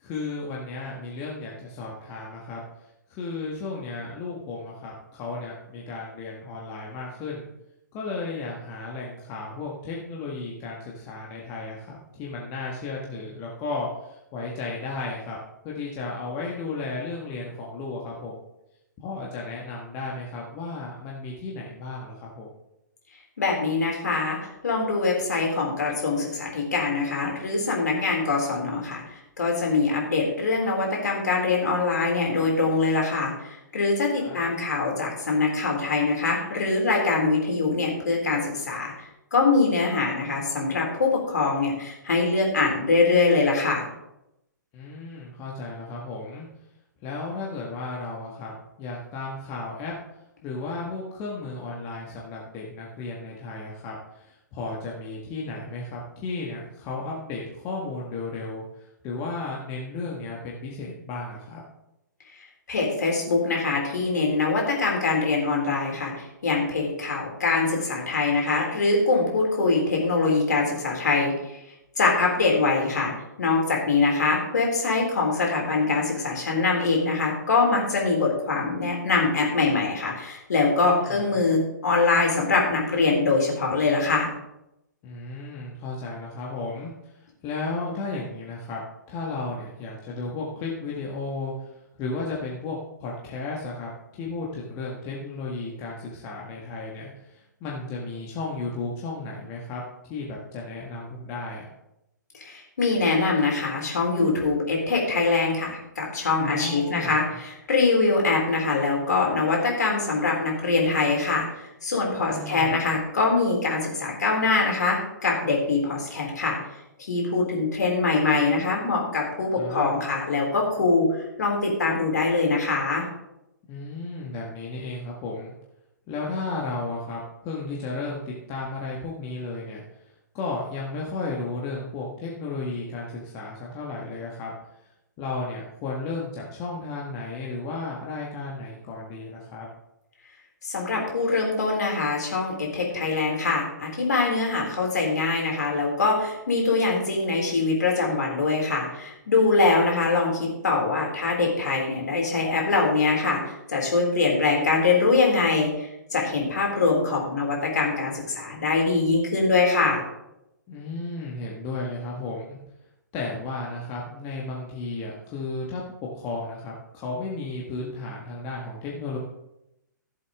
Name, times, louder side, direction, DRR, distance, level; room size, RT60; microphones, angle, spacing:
voice 1, 0.0-2.6 3.1-7.5 7.9-15.4 15.6-18.4 19.0-22.5 34.2-34.4 44.7-46.5 47.0-49.9 50.4-58.7 59.0-61.6 80.9-81.3 85.0-88.8 89.1-91.5 92.0-101.7 106.4-107.2 112.2-112.8 119.6-119.9 123.7-125.5 126.1-129.8 130.3-134.5 135.2-139.7 160.7-162.6 163.1-165.8 166.1-169.2, left 3 dB, 25° left, -3 dB, 1.8 m, -34 dB
voice 2, 23.4-29.0 29.4-43.9 62.7-71.6 72.0-73.1 73.4-84.3 102.4-116.6 117.0-121.1 121.4-123.1 140.6-160.0, left 3 dB, 60° left, -1 dB, 3.9 m, -23 dB
15.0 x 7.7 x 3.7 m, 0.88 s
figure-of-eight pair, 120°, 11 cm